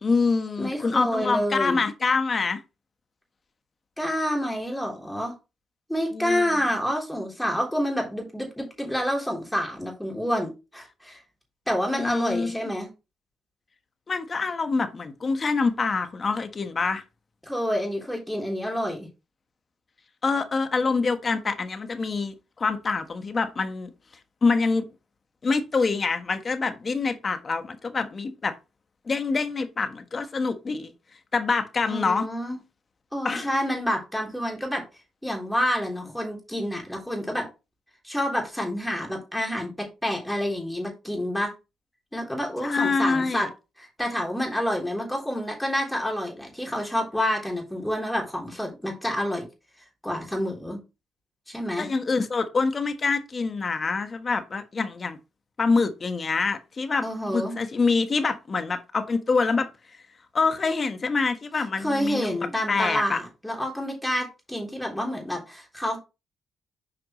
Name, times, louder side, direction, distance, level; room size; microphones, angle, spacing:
voice 1, 0.0-2.6 6.1-6.5 11.9-12.6 14.1-17.0 20.2-23.9 24.4-24.9 25.4-28.5 29.1-30.9 31.3-32.3 33.2-33.5 42.6-43.4 51.8-55.2 55.6-59.7 60.3-62.3 62.7-63.2, left 4 dB, 35° left, 1.2 m, -25 dB
voice 2, 0.6-1.8 4.0-5.3 5.9-11.2 11.7-12.9 17.4-19.1 31.9-32.6 33.1-34.8 35.2-37.5 38.0-41.5 42.1-43.5 43.8-49.5 50.0-50.8 51.5-51.9 57.0-57.6 61.8-66.0, equal, 5° left, 3.5 m, -28 dB
7.8 x 5.2 x 3.1 m
cardioid pair, 90°, 0 cm